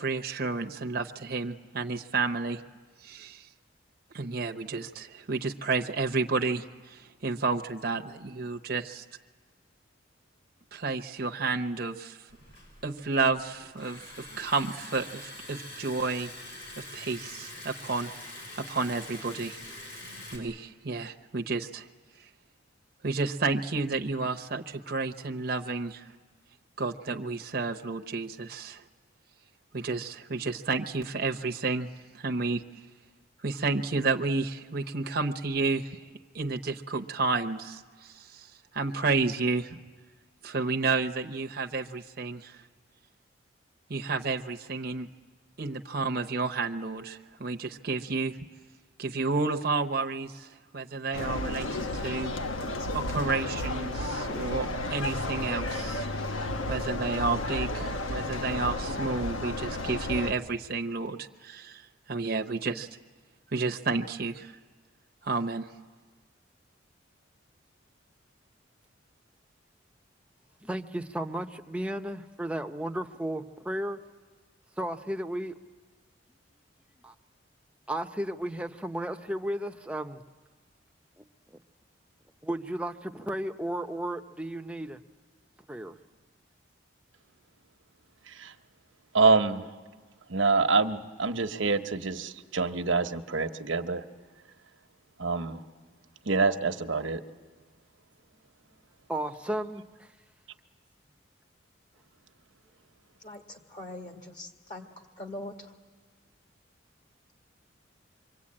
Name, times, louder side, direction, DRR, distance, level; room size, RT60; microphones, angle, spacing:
voice 1, 0.0-2.6 3.0-3.5 4.1-9.0 10.7-12.2 12.8-16.3 16.8-18.1 18.6-19.6 20.3-21.9 23.0-26.1 26.8-28.8 29.7-31.9 32.1-32.6 33.4-35.9 36.3-39.8 40.4-42.6 43.9-45.1 45.6-48.4 49.0-50.5 50.7-52.3 52.9-62.9 63.5-64.5 65.2-65.7, right 3 dB, 50° right, 5 dB, 0.8 m, -31 dB
Liquid, 12.3-20.4, left 1 dB, 60° left, 6.6 m, -45 dB
sound 1, 51.1-60.3, left 1 dB, 85° left, 1.2 m, -32 dB
voice 2, 70.6-74.0 74.8-75.6 77.0-77.1 77.9-80.2 81.2-81.3 81.5-81.6 82.4-85.0 85.7-85.9 99.1-100.1, right 1 dB, 5° right, 5 dB, 0.8 m, -34 dB
voice 3, 89.1-89.7 90.3-94.0 95.2-95.6 96.2-97.2, right 4 dB, 80° right, 6 dB, 1.1 m, -26 dB
voice 4, 103.2-105.7, left 1 dB, 40° left, 3 dB, 1.7 m, -42 dB
26.5 x 23.5 x 8.7 m, 1.4 s
head